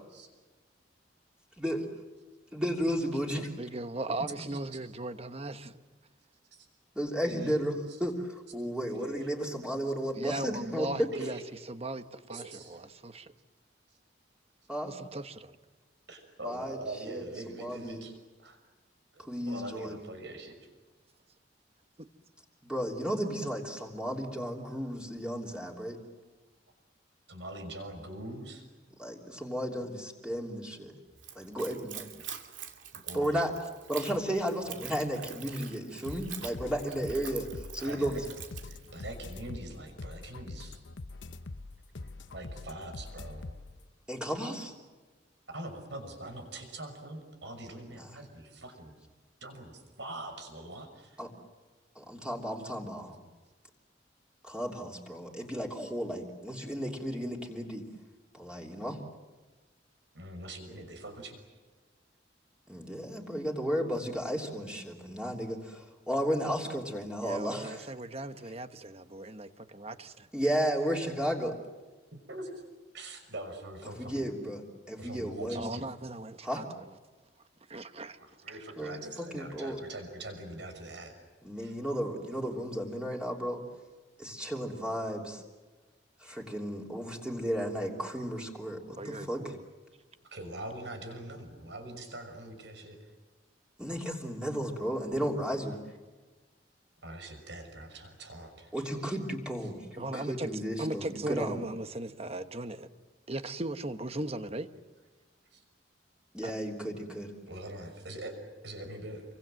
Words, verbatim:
That, that's Rose emoji. Nigga, well, obviously no one's gonna enjoy it, dumbass. That's actually dead Rose. Wait, what did he name it? Somali one oh one? Yeah, wallahi, did I see Somali Tafasha? Well, that's tough shit. Huh? That's some tough shit on. Ah, shit, Somali. Please join. Bro, you know there be like Somali John Gurus on this app, right? Somali John Gurus? Like, Somali Johns be spamming this shit. Like, they go everywhere. But we're not, but I'm trying to say, how we're not in that community yet, you feel me? Like, we're not in that area, so we don't. But that community's like, bro, that community's like vibes, bro. In Clubhouse? I don't know what Clubhouse, but I know TikTok, bro. All these late night guys be fucking jumping vibes, bro. I'm, I'm talking about, I'm talking about Clubhouse, bro. It'd be like a whole, like, once you're in the community, in the community, but like, you know? Mm, once you're in it, they fuck with you. Yeah, bro, you got the whereabouts, you got ice and shit, but nah, nigga. Well, we're in the outskirts right now. Yeah, well, it's like we're driving to Minneapolis right now, but we're in like fucking Rochester. Yeah, we're in Chicago. That was first. If we get, bro, if we get one. Oh, I'm not, then I went. Huh? Bro, it's fucking, bro. We're trying to get me down to that. Nigga, you know the, you know the rooms I'm in right now, bro? It's chilling vibes. Freaking overstimulated at night, Creamer Square. What the fuck? Okay, why are we not doing them? Why are we just start on weekend shit? They get some medals, bro, and they don't rise you. Oh, that shit dead, bro. I'm trying to talk. What you could do, bro. I'm gonna check this. I'm gonna check this. I'm gonna send it. Uh, join it. You can see which one, which rooms I'm in, right? Yeah, you could. You could. Well, I'm like, is it? Is it any good?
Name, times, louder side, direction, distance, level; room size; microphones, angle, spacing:
voice 1, 2.5-3.6 6.9-7.7 8.0-11.1 14.7-14.9 16.4-18.0 19.2-20.0 22.6-26.0 29.0-30.9 31.3-32.1 33.1-33.5 33.9-38.2 44.1-44.7 47.9-48.1 51.2-51.3 51.9-53.2 54.4-57.8 58.3-59.0 62.7-67.9 70.3-71.5 74.0-75.7 76.4-76.6 78.8-79.8 81.4-83.6 84.2-85.4 86.2-89.5 93.8-95.8 98.7-101.6 106.3-107.3, equal, 5° right, 3.2 m, -34 dB
voice 2, 3.6-5.7 10.1-11.4 11.7-12.4 12.7-13.3 14.9-15.5 67.2-70.3 75.5-76.6 77.7-78.2 89.0-89.6 100.0-100.5 100.8-102.9 103.3-104.7 106.4-106.5, right 2 dB, 35° right, 1.1 m, -38 dB
voice 3, 4.4-4.8 6.5-6.7 7.2-7.6 8.8-9.3 11.1-11.4 12.3-12.8 16.1-18.6 19.1-20.6 27.3-28.6 32.9-33.4 37.8-38.2 38.7-40.8 42.3-43.5 45.5-48.9 49.4-51.2 60.1-61.4 72.1-72.6 72.9-74.3 75.0-75.9 78.2-81.2 81.6-81.7 90.3-93.0 97.0-98.7 105.5-105.6 107.5-109.3, right 1 dB, 70° right, 6.0 m, -43 dB
Splash splatter / Trickle dribble, 31.1-39.5, right 9 dB, 90° right, 2.6 m, -46 dB
sound 1, 36.1-43.8, left 2 dB, 85° left, 0.9 m, -44 dB
29.0 x 24.5 x 7.7 m
head